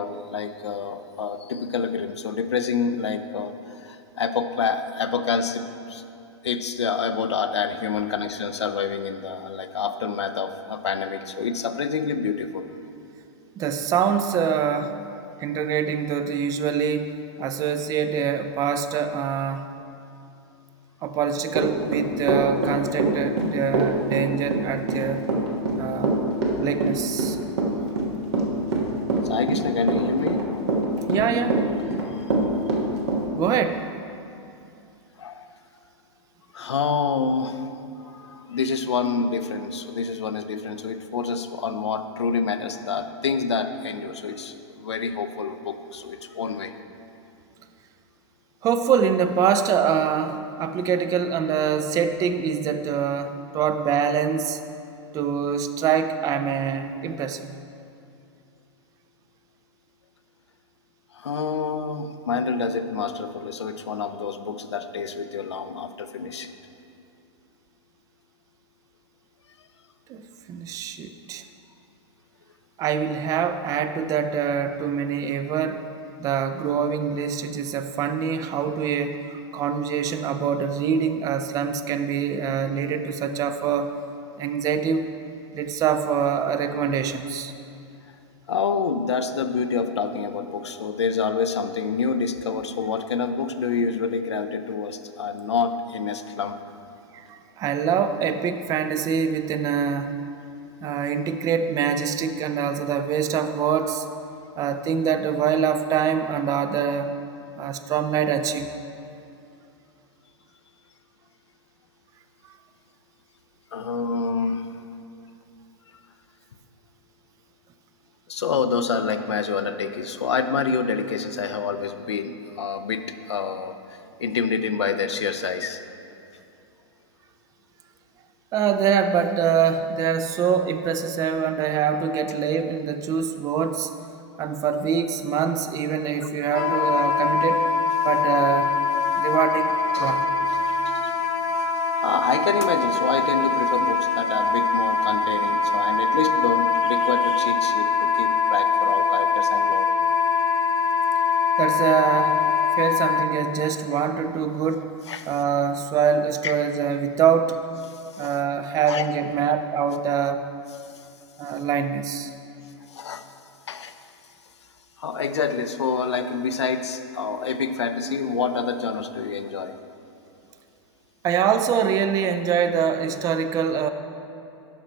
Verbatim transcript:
like uh, uh, typical grim. So depressing like uh, apocla- apocalypse. It's uh, about art and human connection surviving in the like aftermath of a pandemic. So it's surprisingly beautiful. The sounds uh, integrating that usually associate a past uh, a political with uh, constant uh, danger at their uh, likeness. So I guess can you hear me? Yeah, yeah. Go ahead. How this is one difference. So this is one is different. So it forces on what truly matters, the things that endure. So it's very hopeful book. So its own way. Hopeful in the past, uh, applicable and uh, setting is that uh, taught balance to strike. I'm uh, impressive. Uh, Mandel does it masterfully. So it's one of those books that stays with you long after finishing it. To finish it. I will have add to that uh, too many ever the growing list. It is a funny how to a conversation about reading uh, slums can be uh, leaded to such of uh, anxiety lists of uh, recommendations. Oh, that's the beauty of talking about books. So there's always something new discovered. So what kind of books do you usually gravitate towards? Are not in a slum. I love epic fantasy within a uh, integrate majestic and also the waste of words. Uh, think that the while of time and other uh, strong night achieve. Um, so those are like major undertakings. So I admire your dedications. I have always been a bit uh, intimidated by their sheer size. Uh, there, but uh, they are so impressive, and I have to get live in the choose words and for weeks, months, even if you have to uh, commit it, but uh, rewarding one. Uh, I can imagine. So I tend to prefer books that are a bit more containing. So and at least don't require to cheat sheet to keep track for all characters and lore. That's uh, fair something I just wanted to good uh, soil storage uh, without uh, having it map out the uh, lines. Uh, exactly. So like besides uh, epic fantasy, what other genres do you enjoy? I also really enjoy the historical. Uh,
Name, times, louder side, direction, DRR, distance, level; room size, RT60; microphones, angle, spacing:
voice 1, 0.0-6.0 6.4-12.7 29.2-30.5 35.2-35.5 36.5-37.6 38.0-46.7 61.1-66.5 88.5-96.6 113.7-114.8 118.3-125.8 139.1-139.3 139.9-140.2 140.6-141.2 141.5-149.9 155.1-155.3 156.4-156.6 157.9-158.3 158.9-159.1 160.8-161.1 162.9-163.3 163.7-164.0 165.0-169.8, left 5 dB, 70° left, 10 dB, 0.5 m, -27 dB
voice 2, 13.6-15.0 15.4-17.1 17.4-19.7 21.0-25.3 25.8-26.2 26.5-27.4 31.1-31.6 33.3-33.9 48.6-54.6 55.1-57.5 70.1-71.4 72.8-75.9 76.2-83.9 84.4-85.0 85.5-87.5 97.1-100.2 100.8-104.1 104.6-107.1 107.6-108.7 128.5-133.9 134.4-137.6 138.0-138.7 139.2-140.3 151.6-152.4 152.8-154.9 155.3-157.6 158.2-160.4 161.4-162.3 171.2-173.9, right 7 dB, 25° right, 10 dB, 0.4 m, -24 dB
Run / Walk footsteps, 21.5-33.2, right 3 dB, 70° right, 1.3 m, -23 dB
Wind instrument woodwind instrument, 136.5-153.3, left 5 dB, 50° left, 1.1 m, -23 dB
12.0 x 4.8 x 4.3 m, 2.7 s
figure-of-eight pair, 100°, 15 cm